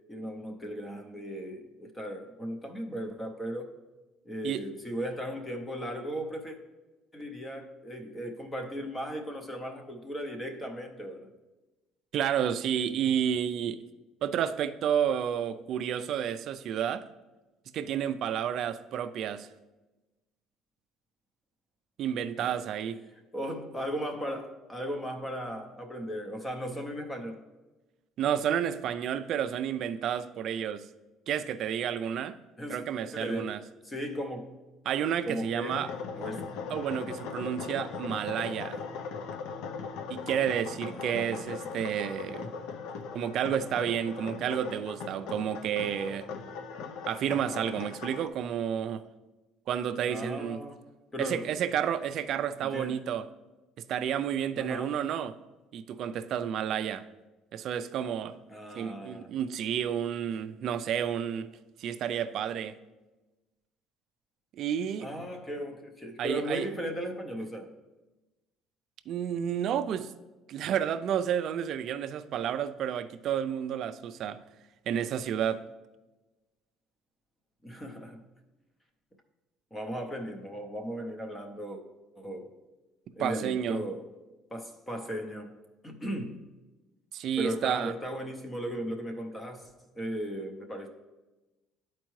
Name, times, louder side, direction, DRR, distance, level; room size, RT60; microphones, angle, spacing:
voice 1, 0.1-3.7 4.2-6.6 7.1-11.3 22.4-22.6 23.3-27.4 32.6-32.8 33.1-33.6 33.8-34.6 35.3-35.9 36.2-36.5 40.8-41.4 50.1-50.8 51.1-51.5 52.7-53.1 54.5-55.0 58.5-59.3 65.0-67.7 77.6-78.2 79.7-81.8 82.2-82.5 83.2-84.0 84.5-85.5 85.8-86.4 87.4-90.9, equal, 10° left, 4 dB, 0.6 m, -37 dB
voice 2, 12.1-13.8 14.2-17.1 17.7-19.5 22.0-23.0 28.2-30.9 31.3-32.4 32.7-33.6 34.9-35.9 36.7-38.8 40.1-42.5 43.1-46.3 47.1-49.0 49.7-50.7 51.2-53.2 53.9-55.4 55.7-57.0 57.5-58.4 58.7-61.5 61.8-62.8 64.5-65.1 66.2-66.7 69.1-70.1 70.5-74.4 74.9-75.6 83.2-83.8 87.1-87.9, right 9 dB, 45° right, 11 dB, 0.3 m, -31 dB
sound 1, 35.7-48.3, left 5 dB, 65° left, 0.5 m, -39 dB
11.5 x 4.4 x 3.1 m, 1.1 s
cardioid pair, 175°, 0 cm